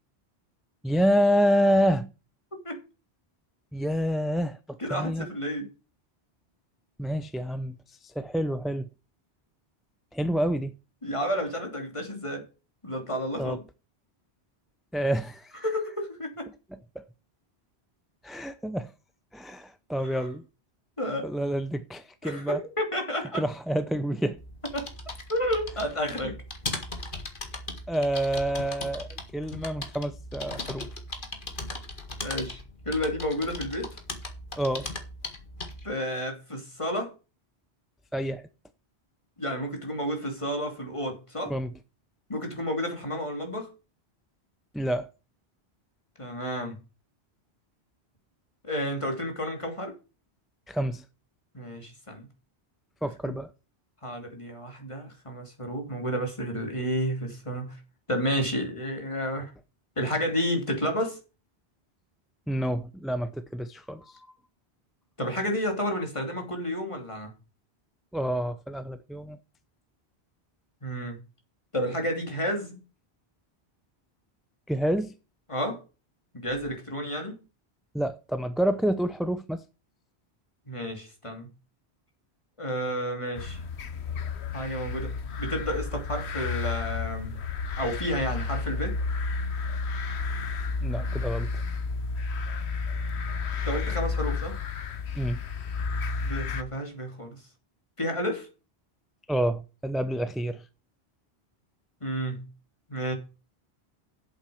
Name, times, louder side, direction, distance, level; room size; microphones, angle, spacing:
voice 1, 0.8-2.1 3.7-5.3 7.0-8.9 10.1-10.7 13.4-13.6 14.9-15.6 16.9-17.0 18.2-18.9 19.3-20.4 21.2-22.6 23.3-24.4 26.2-26.3 27.9-30.9 34.6-34.9 38.1-38.5 41.5-41.7 44.7-45.1 50.7-51.0 53.0-53.5 62.5-64.3 68.1-69.4 74.7-75.1 77.9-79.6 90.8-91.6 95.1-95.4 99.3-100.7, equal, ahead, 0.5 m, -28 dB
voice 2, 4.8-5.7 11.0-12.4 12.8-13.6 15.6-16.5 20.0-20.3 21.0-21.3 22.2-23.4 24.7-24.9 25.3-26.4 32.2-32.6 32.8-34.0 35.8-37.1 39.4-41.5 42.3-43.7 46.2-46.8 48.6-49.9 51.5-52.3 53.2-53.4 54.0-57.8 58.1-59.5 60.0-61.2 65.2-67.3 70.8-71.2 71.7-72.8 75.5-75.8 76.3-77.4 80.7-81.5 82.6-83.6 84.5-87.4 87.8-89.0 93.6-94.6 96.2-97.4 98.0-98.5 102.0-102.4 102.9-103.1, equal, 30° left, 3.0 m, -31 dB
sound 1, 24.3-35.9, left 2 dB, 50° left, 2.0 m, -38 dB
sound 2, 83.3-96.6, left 4 dB, 80° left, 1.2 m, -31 dB
8.7 x 7.9 x 7.1 m
omnidirectional pair, 1.1 m